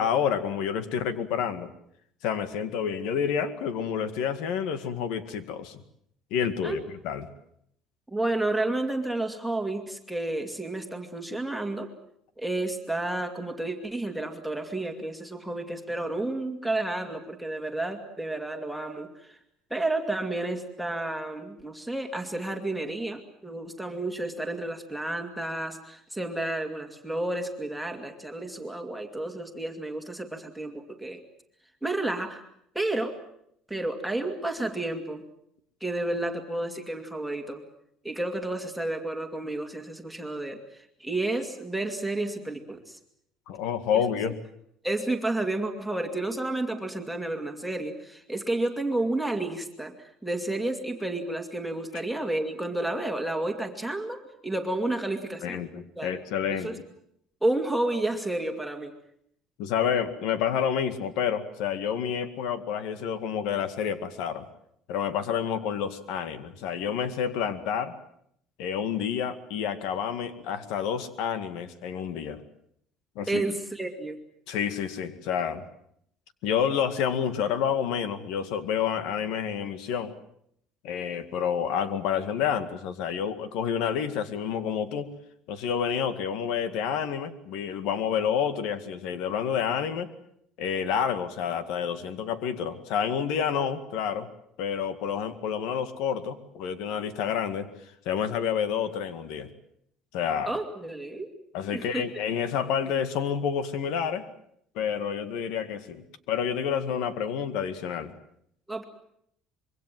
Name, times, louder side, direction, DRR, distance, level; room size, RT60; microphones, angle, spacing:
voice 1, 0.0-1.7 2.2-5.8 6.3-7.3 43.5-44.4 55.4-56.8 59.6-64.4 64.9-67.9 68.6-72.4 73.2-73.4 74.5-75.6 76.4-80.1 80.8-85.1 85.5-90.1 90.6-94.3 94.6-97.7 98.1-99.5 100.1-100.6 101.5-104.3 104.8-108.1, left 8 dB, 70° left, 11 dB, 2.0 m, -29 dB
voice 2, 8.1-11.9 12.4-19.4 19.7-31.2 31.8-32.4 32.7-33.2 33.7-35.3 35.8-37.6 38.0-40.6 41.0-43.0 44.8-55.6 56.0-56.2 56.5-56.8 57.4-58.9 73.3-74.2 100.5-101.3 101.7-102.1 108.7-108.8, right 2 dB, ahead, 3 dB, 2.5 m, -31 dB
25.5 x 23.0 x 7.7 m, 0.70 s
cardioid pair, 170°, 0 cm